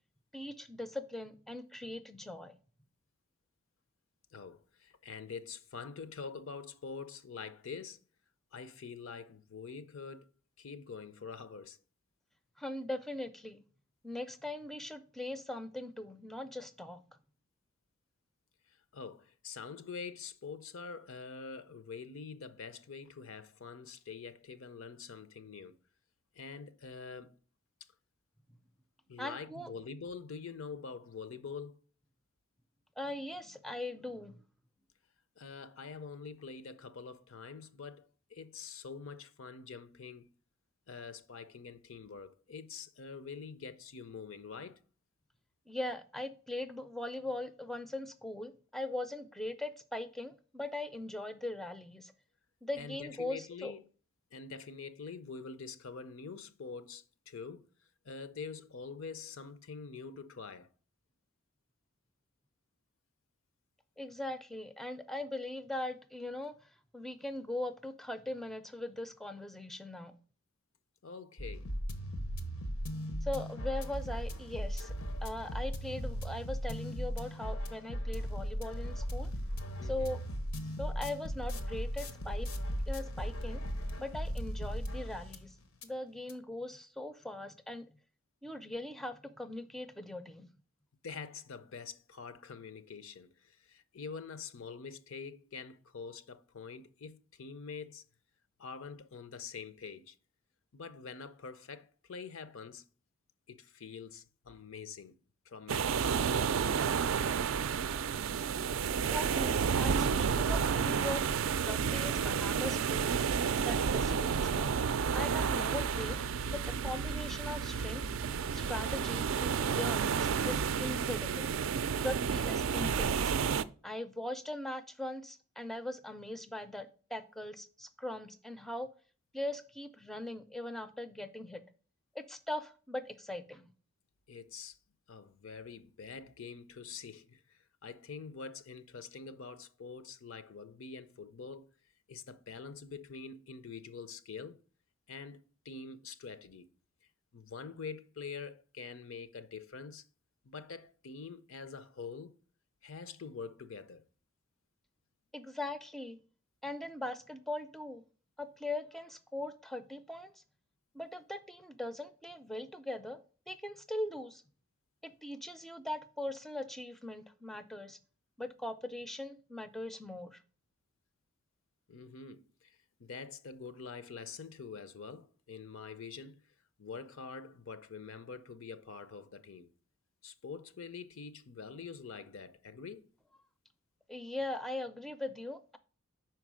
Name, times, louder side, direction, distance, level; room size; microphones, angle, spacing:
voice 1, 0.3-2.6 12.6-13.6 14.0-17.0 29.2-29.7 33.0-34.4 45.7-52.1 52.6-53.7 64.0-70.2 73.2-74.9 75.2-79.3 79.8-80.2 80.8-82.5 82.9-83.6 84.0-85.6 85.8-88.0 88.4-90.5 109.1-111.2 111.6-113.1 113.6-114.7 115.1-116.2 116.5-118.0 118.5-121.5 121.9-123.3 123.8-128.9 129.3-131.6 132.1-133.7 155.3-156.2 156.6-158.0 158.4-160.4 160.9-163.2 163.5-164.4 165.0-168.0 168.4-170.4 184.1-185.8, left 1 dB, ahead, 0.4 m, -40 dB
voice 2, 4.3-8.0 8.5-10.3 10.6-11.8 18.9-25.8 26.3-27.4 29.1-31.8 35.4-40.3 40.9-44.8 52.8-53.8 54.3-57.7 58.0-60.7 71.0-71.7 79.8-80.1 91.0-98.0 98.6-100.2 100.7-102.9 103.5-105.2 105.4-106.7 134.3-134.8 135.1-141.7 142.1-144.6 145.1-146.7 147.3-150.0 150.4-152.3 152.8-154.0 171.9-176.4 176.8-179.7 180.2-183.0, left 5 dB, 75° left, 0.6 m, -45 dB
sound 1, 71.4-85.5 85.8-85.9 86.3-86.4, equal, 90° left, 0.9 m, -37 dB
sound 2, 105.7-123.6, right 6 dB, 70° right, 0.4 m, -31 dB
5.7 x 4.5 x 6.1 m
head